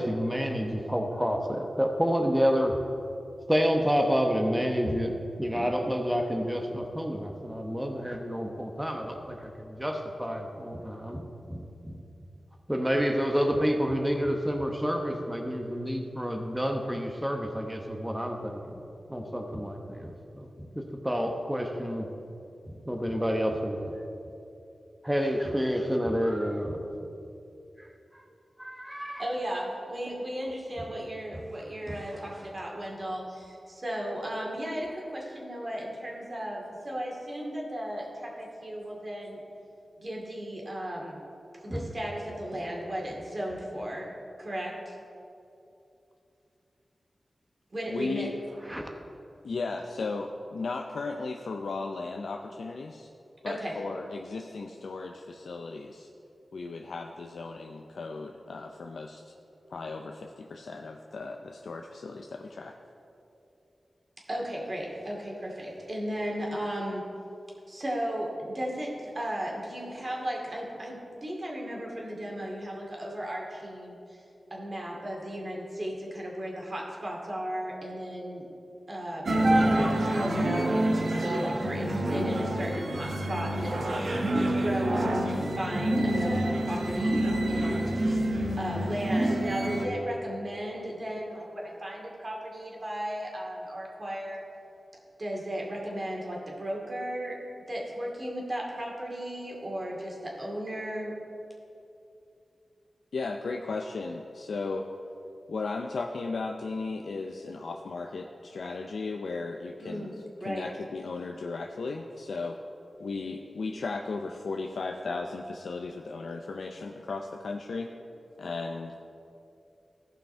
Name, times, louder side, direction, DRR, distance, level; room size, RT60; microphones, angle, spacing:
voice 1, 0.0-2.8 3.5-12.0 12.7-18.8 19.1-22.1 22.7-24.0 25.0-27.1 27.8-27.9 28.1-28.2 28.6-29.2 31.3-31.4 31.9-32.0 41.7-41.9 48.7-48.9, equal, 10° right, 3 dB, 1.0 m, -29 dB
voice 2, 29.2-39.4 40.0-41.2 41.6-44.1 44.4-45.0 47.7-48.3 53.4-53.8 64.3-67.0 67.7-74.2 74.5-78.5 78.9-94.4 95.2-97.4 97.7-101.1 109.8-110.1 110.4-110.7, equal, 45° right, -2 dB, 2.4 m, -35 dB
voice 3, 47.9-48.4 49.4-53.1 53.4-56.1 56.5-59.3 59.7-62.8 103.1-104.9 105.5-110.1 110.4-112.6 113.0-117.9 118.4-119.0, left 3 dB, 85° left, 3 dB, 0.4 m, -36 dB
sound 1, 79.2-89.9, right 1 dB, 70° right, 1.0 m, -27 dB
15.0 x 5.6 x 4.4 m, 2.7 s
cardioid pair, 55°, 0 cm